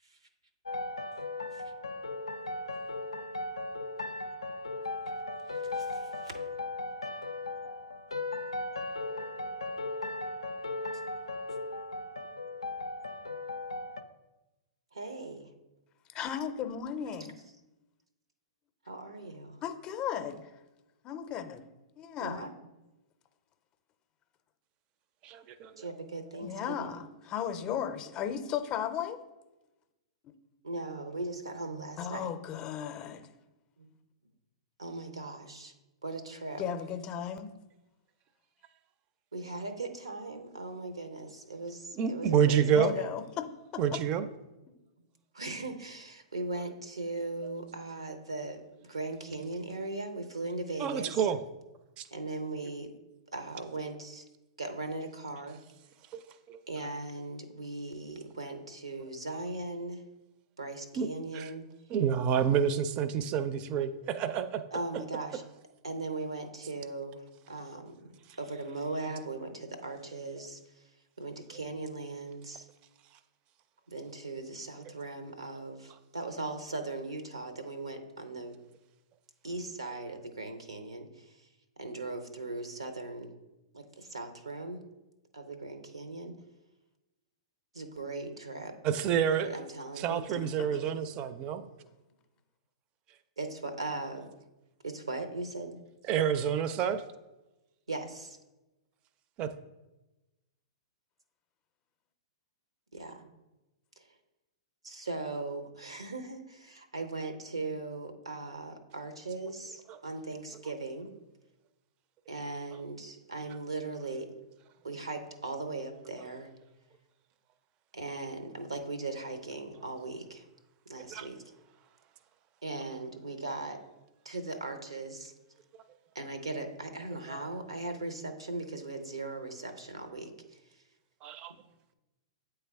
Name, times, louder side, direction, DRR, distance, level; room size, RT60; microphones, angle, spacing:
sound 1, 0.7-14.0, left 2 dB, 90° left, 0.4 m, -37 dB
voice 1, 5.7-6.3 14.9-15.5 18.9-19.6 22.2-22.6 25.8-26.9 30.6-32.3 33.8-33.9 34.8-35.7 36.0-36.6 39.3-43.1 45.3-51.3 52.1-52.9 53.3-54.2 54.6-55.6 56.7-60.0 60.6-61.7 64.7-65.4 65.8-68.0 68.4-70.6 71.2-72.7 73.9-78.6 79.4-81.3 81.8-83.3 83.7-84.8 85.3-86.3 87.7-88.8 89.4-90.3 91.8-91.9 93.4-94.3 94.8-95.8 97.9-98.4 102.9-103.3 104.8-111.1 112.3-114.3 114.8-116.5 117.9-120.4 120.9-121.4 122.6-123.8 124.2-125.3 126.1-130.6, right 2 dB, 90° right, 7 dB, 0.7 m, -39 dB
voice 2, 16.1-17.4 19.6-20.5 21.0-21.6 22.0-22.5 26.4-29.2 30.2-30.3 32.0-33.3 36.6-37.5 42.8-44.0 90.3-91.0, left 8 dB, 35° left, 9 dB, 0.5 m, -36 dB
voice 3, 25.2-25.7 41.9-43.0 43.8-44.3 50.8-51.4 52.0-52.1 56.1-56.2 56.5-56.6 61.0-61.1 61.3-61.5 61.9-64.6 88.8-89.5 90.0-91.6 96.1-97.0 99.4-99.5 109.9-110.0 121.1-121.3 127.3-127.4 131.2-131.5, right 8 dB, 35° right, 12 dB, 0.4 m, -28 dB
8.4 x 3.3 x 3.5 m, 1.0 s
figure-of-eight pair, 110°, 3 cm